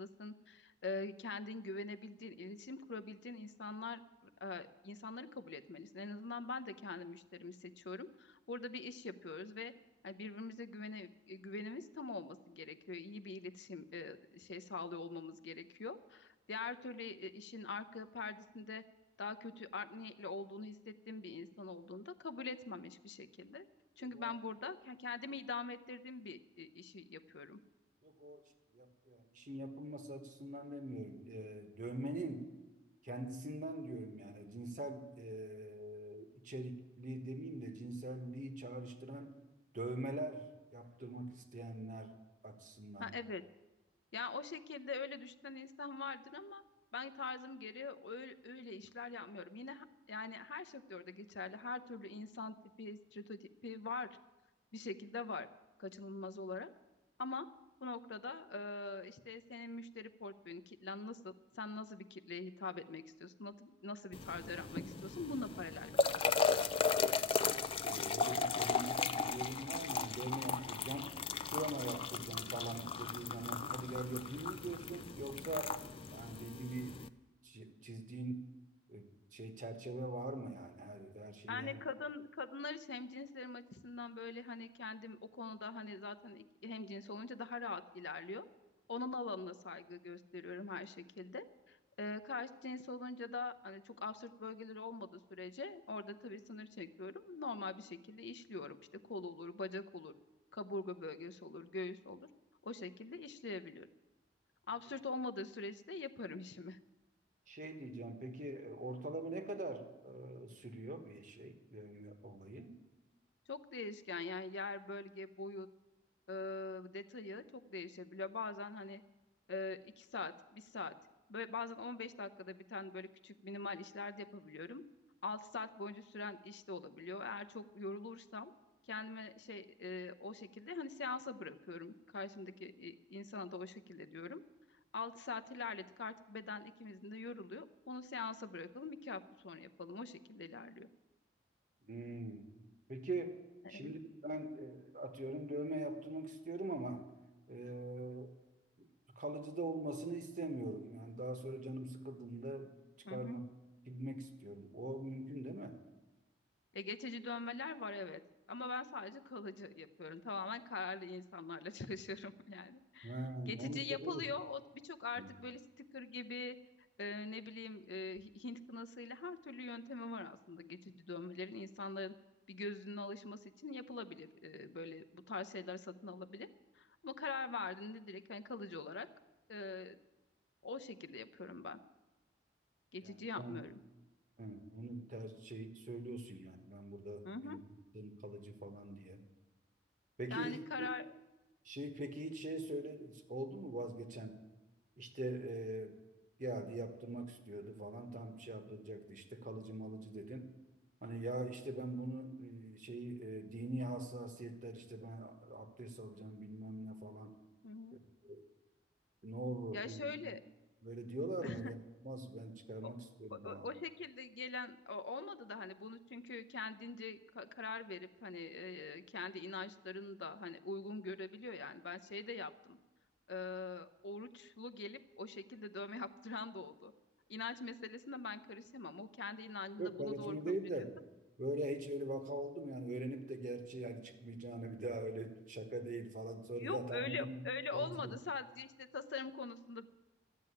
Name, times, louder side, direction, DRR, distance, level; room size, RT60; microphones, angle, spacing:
voice 1, 0.0-9.7 10.0-18.8 19.2-23.6 24.0-27.6 43.0-43.4 44.1-46.6 46.9-54.1 54.7-55.5 55.8-56.7 57.2-57.5 57.8-66.2 81.5-88.4 88.9-100.1 100.5-102.2 102.6-103.9 104.7-106.8 113.5-115.7 116.3-119.0 119.5-120.9 121.3-124.8 125.2-128.5 128.9-134.4 134.9-140.9 143.6-143.9 153.0-153.4 156.7-158.2 158.5-163.2 163.5-165.6 165.9-166.6 167.0-172.1 172.5-176.5 176.8-179.1 179.5-180.0 180.6-181.8 182.9-183.8 187.2-187.6 190.3-191.0 207.6-208.0 209.7-210.4 211.4-211.7 212.8-212.9 213.3-222.8 223.3-226.9 227.3-230.4 230.8-230.9 236.6-239.9, left 4 dB, 85° left, 11 dB, 0.7 m, -44 dB
voice 2, 28.0-28.4 28.7-32.4 33.0-39.3 39.7-40.5 40.7-42.1 42.4-43.1 66.8-67.6 67.8-71.1 71.4-75.7 76.0-76.9 77.4-78.4 78.9-81.8 107.5-112.7 141.8-142.5 142.9-143.4 143.7-147.0 147.5-148.3 148.8-148.9 149.2-152.7 153.1-153.4 153.9-155.8 163.0-164.3 165.2-165.3 183.0-183.5 184.4-187.6 187.9-189.2 190.2-190.9 191.6-194.4 195.0-195.9 196.4-200.5 201.0-207.3 208.2-208.4 209.2-210.1 210.8-211.8 212.0-213.7 229.8-230.9 231.4-237.4 237.7-238.1, right 1 dB, 45° right, 8 dB, 1.3 m, -43 dB
sound 1, 64.1-77.1, left 5 dB, 30° left, 0.4 m, -36 dB
13.0 x 7.6 x 9.8 m, 1.1 s
head